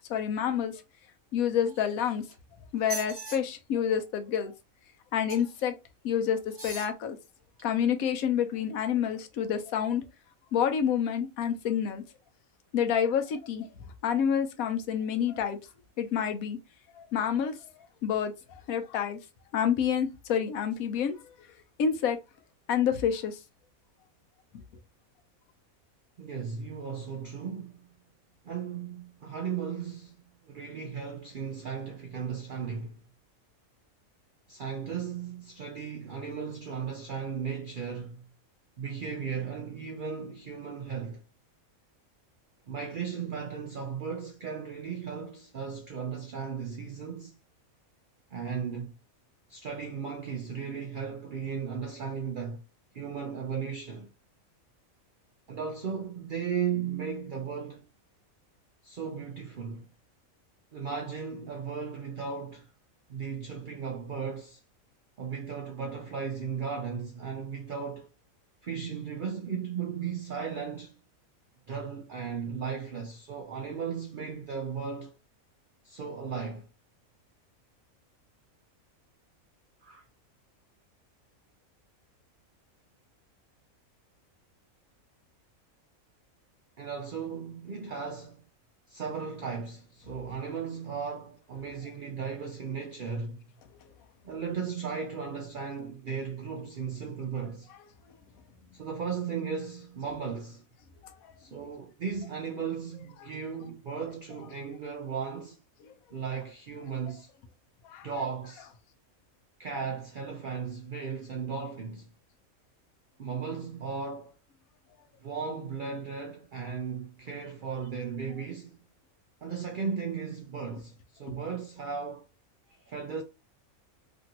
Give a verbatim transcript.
sorry, mammals uses the lungs, whereas fish uses the gills, and insect uses the spiracles. Communication between animals through the sound, body movement, and signals. The diversity animals comes in many types. It might be mammals, birds, reptiles, amphibian, sorry, amphibians, insect, and the fishes. Yes, you are so true. And animals really helps in scientific understanding. Scientists study animals to understand nature, behavior, and even human health. Migration patterns of birds can really help us to understand the seasons, and studying monkeys really help in understanding the human evolution. And also they make the world so beautiful. Imagine a world without the chirping of birds, or without butterflies in gardens, and without fish in rivers. It would be silent, dull, and lifeless. So, animals make the world so alive. And also, it has several types. So, animals are amazingly diverse in nature. And let us try to understand their groups in simple words. So, the first thing is mammals. So these animals give birth to younger ones like humans, dogs, cats, elephants, whales, and dolphins. Mammals are warm blooded and care for their babies. And the second thing is birds. So birds have feathers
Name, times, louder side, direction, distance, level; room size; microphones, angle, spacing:
voice 1, 0.1-0.8 1.3-2.2 2.7-4.5 5.1-5.8 6.0-7.2 7.6-10.1 10.5-12.0 12.7-13.7 14.0-15.6 16.0-16.6 16.9-17.6 18.0-19.2 19.5-21.2 21.8-22.2 22.7-23.4 107.9-108.1, left 8 dB, 80° left, 1.1 m, -28 dB
sound 1, 1.6-2.3 2.8-3.4 5.3-5.6 6.5-6.9 7.6-7.7, right 4 dB, 10° right, 0.9 m, -40 dB
voice 2, 26.2-27.9 28.4-33.0 34.5-38.2 38.8-41.2 42.7-47.4 48.3-48.9 49.5-52.6 52.9-54.1 55.5-57.9 58.8-59.9 60.7-62.7 63.1-64.6 65.2-68.1 68.6-71.0 71.7-75.1 75.8-76.7 79.8-80.0 86.8-88.4 88.9-93.4 94.2-97.7 98.7-100.6 101.4-105.6 106.1-107.3 108.0-108.7 109.6-112.1 113.2-114.3 115.2-118.8 119.4-122.3 122.9-123.2, right 6 dB, 80° right, 0.4 m, -36 dB
3.0 x 2.6 x 2.8 m
omnidirectional pair, 1.5 m